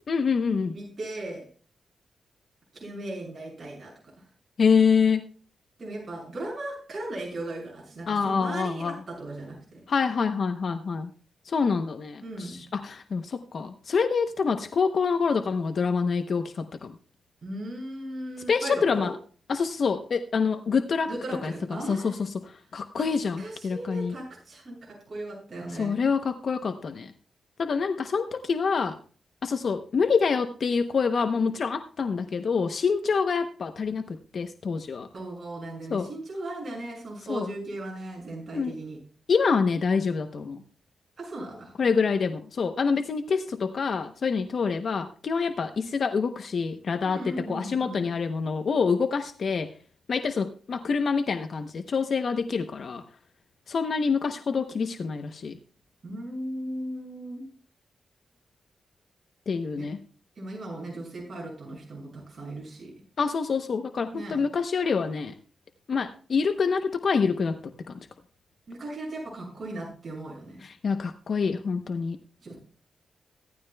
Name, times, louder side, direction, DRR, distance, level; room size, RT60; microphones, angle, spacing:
voice 1, 0.1-0.8 4.6-5.3 8.1-9.0 9.9-11.1 11.4-17.0 18.5-19.1 19.5-21.1 21.4-24.2 25.7-27.1 27.6-29.0 29.4-35.1 35.9-36.1 37.3-37.5 38.5-38.8 39.3-40.6 41.8-49.7 50.1-53.0 53.7-55.6 59.5-60.0 63.2-65.3 65.9-68.1 70.6-72.2, left 5 dB, 60° left, 7 dB, 0.8 m, -26 dB
voice 2, 0.7-1.5 2.7-3.9 5.8-9.8 12.2-12.7 17.4-19.1 21.1-22.2 23.4-26.0 35.1-39.0 41.2-41.7 47.0-48.1 56.0-57.5 59.8-59.9 60.3-62.9 64.1-64.4 68.7-70.6 72.4-72.5, right 1 dB, 45° right, -3 dB, 6.7 m, -37 dB
17.0 x 13.0 x 2.3 m, 0.40 s
cardioid pair, 105°, 0 cm